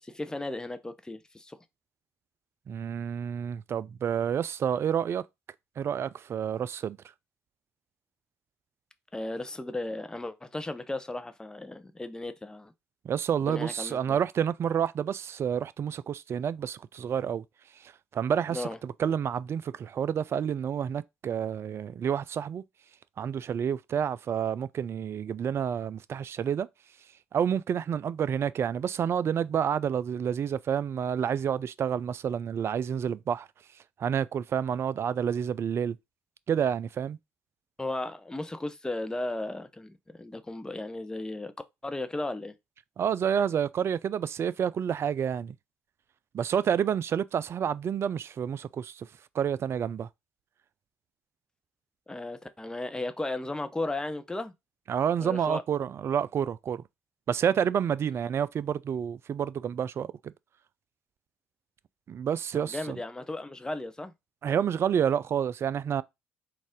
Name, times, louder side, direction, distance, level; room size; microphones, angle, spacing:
voice 1, 0.0-1.6 9.1-12.7 13.4-14.2 18.5-18.8 37.8-41.5 41.8-42.5 52.1-54.5 55.2-55.6 62.5-64.1, left 2 dB, 10° left, 0.6 m, -35 dB
voice 2, 2.7-5.2 5.8-7.0 13.0-17.4 17.8-22.6 23.2-26.7 27.3-33.5 34.0-36.0 36.5-37.2 43.0-45.5 46.3-49.1 49.3-50.1 54.9-56.8 57.3-60.3 62.1-63.0 64.4-66.0, right 8 dB, 40° right, 0.3 m, -29 dB
4.0 x 2.5 x 3.6 m
hypercardioid pair, 50°, 7 cm